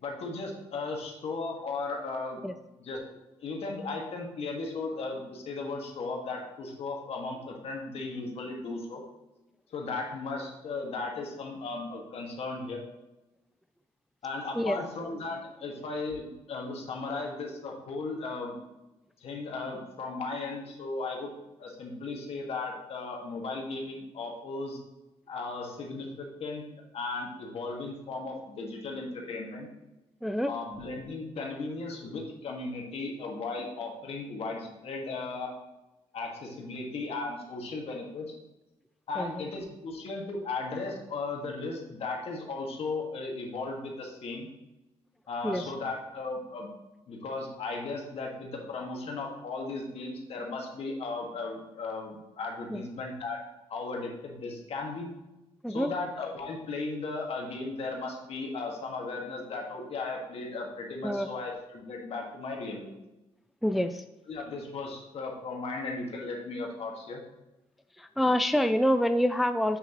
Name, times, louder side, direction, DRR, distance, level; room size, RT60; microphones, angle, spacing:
voice 1, 0.0-2.4 2.8-3.0 3.4-9.0 9.7-12.8 14.2-18.6 19.2-21.3 21.6-24.8 25.3-26.6 26.9-29.7 30.5-35.5 36.1-38.3 39.1-44.5 45.3-46.7 47.1-53.4 53.7-55.1 55.7-63.0 64.3-67.2, left 3 dB, 65° left, 0 dB, 1.8 m, -36 dB
voice 2, 63.6-64.0 68.0-69.8, equal, ahead, 9 dB, 0.3 m, -26 dB
8.1 x 6.4 x 3.0 m, 0.98 s
cardioid pair, 100°, 11 cm